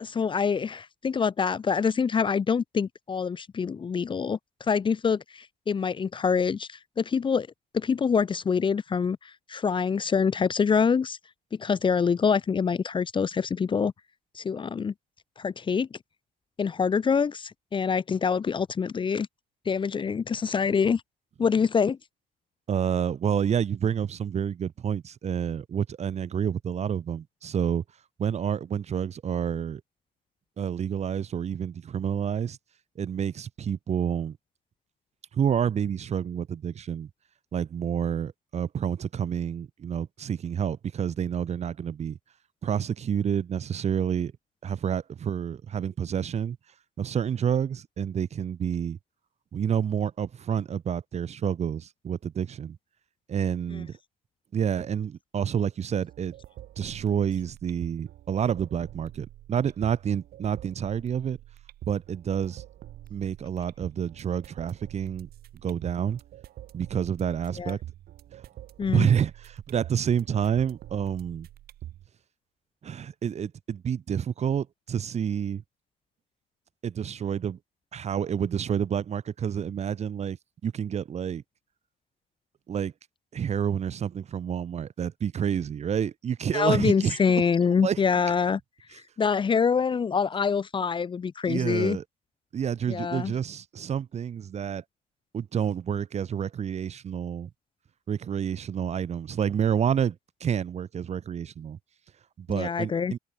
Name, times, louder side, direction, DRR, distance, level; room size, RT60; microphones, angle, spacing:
voice 1, 0.0-4.4 4.7-7.5 7.7-9.2 9.5-11.2 11.6-13.9 14.3-14.9 15.4-15.9 16.6-19.3 19.7-21.0 21.4-22.0 67.6-67.8 68.8-69.1 86.5-88.6 89.2-92.0 92.9-93.3 102.5-103.1, left 6 dB, 30° left, 0.8 m, -25 dB
voice 2, 22.7-27.8 28.2-29.8 30.6-32.6 33.0-34.4 35.3-37.1 37.5-42.2 42.6-44.3 44.6-46.6 47.0-49.0 49.5-52.8 53.3-54.0 54.5-56.3 56.8-61.4 61.9-62.6 63.1-66.2 66.7-67.8 68.9-71.5 72.8-75.6 76.8-77.6 77.9-80.4 80.6-81.4 82.7-82.9 83.3-87.4 87.8-88.0 91.5-92.0 92.5-94.8 95.3-97.5 98.1-101.8 102.4-103.2, right 8 dB, 40° right, 1.1 m, -29 dB
sound 1, 56.1-72.1, right 13 dB, 65° right, 2.3 m, -46 dB
open air
cardioid pair, 110°, 17 cm